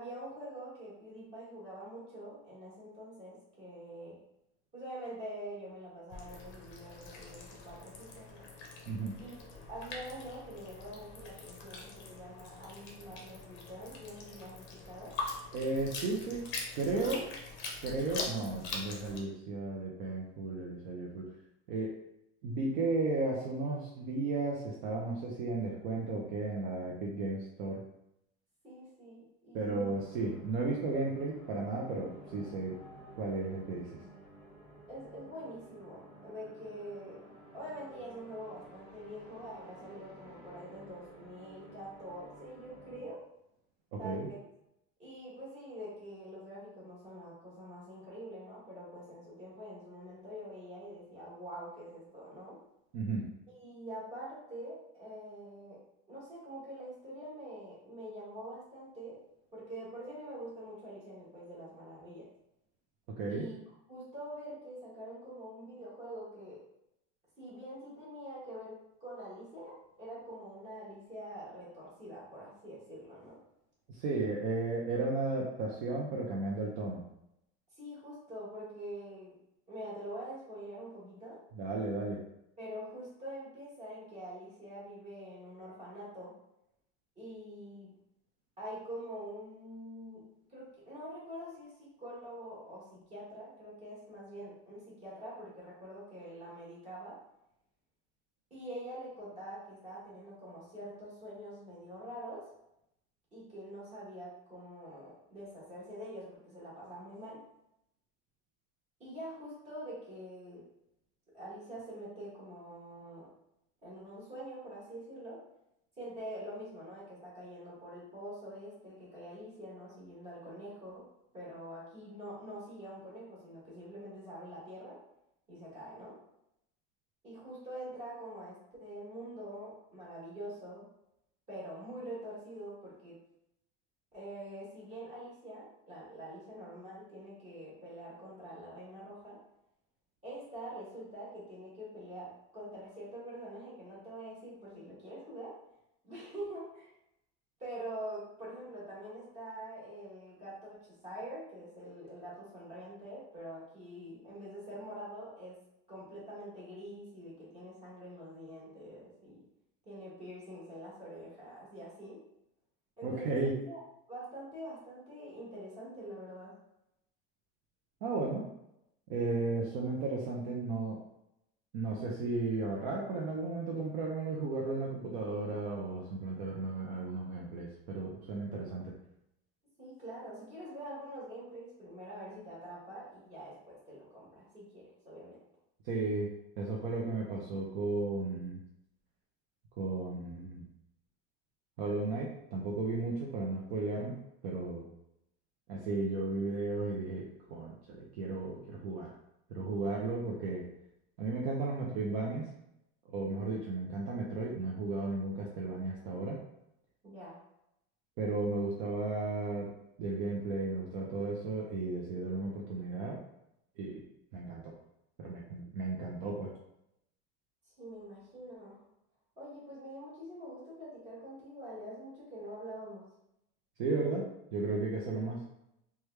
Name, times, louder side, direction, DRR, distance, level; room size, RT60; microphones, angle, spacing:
voice 1, 0.0-4.2 4.7-8.5 9.2-15.1 28.6-30.0 34.9-37.2 37.5-43.2 44.0-44.4 45.0-52.6 53.6-55.8 56.1-59.2 59.5-62.3 63.3-63.5 63.9-66.6 67.4-73.4 77.7-79.3 79.7-81.4 82.6-86.3 87.2-87.9 88.6-90.2 90.5-97.2 98.5-102.5 103.3-107.4 109.0-110.6 111.3-113.3 113.8-115.4 116.0-121.0 121.3-125.0 125.5-126.2 127.2-130.9 131.5-133.2 134.1-139.4 140.2-145.6 146.0-146.9 147.6-155.6 155.9-159.4 159.8-162.2 163.0-163.8 164.1-166.5 179.8-185.4 207.0-207.4 217.8-218.8 219.4-223.1, right 1 dB, 20° right, -7 dB, 1.3 m, -45 dB
sound 1, 6.1-19.2, left 3 dB, 35° left, 0.6 m, -44 dB
voice 2, 8.9-9.2 15.5-16.4 16.7-17.3 17.8-21.2 21.7-22.0 22.4-27.8 29.5-32.7 33.1-34.0 43.9-44.3 52.9-53.3 63.2-63.5 73.9-77.0 81.5-82.2 163.0-163.5 168.0-168.5 169.1-171.0 171.7-178.9 185.8-188.6 189.8-190.7 191.8-194.9 195.7-199.1 199.5-200.7 201.2-202.5 203.1-206.4 208.2-209.7 210.0-213.2 213.8-214.0 214.3-214.7 215.2-216.5 223.8-225.4, right 3 dB, 60° right, -2 dB, 0.5 m, -34 dB
sound 2, 29.8-43.0, right 1 dB, 5° left, 0.9 m, -54 dB
3.2 x 2.2 x 3.1 m, 0.82 s
cardioid pair, 175°, 32 cm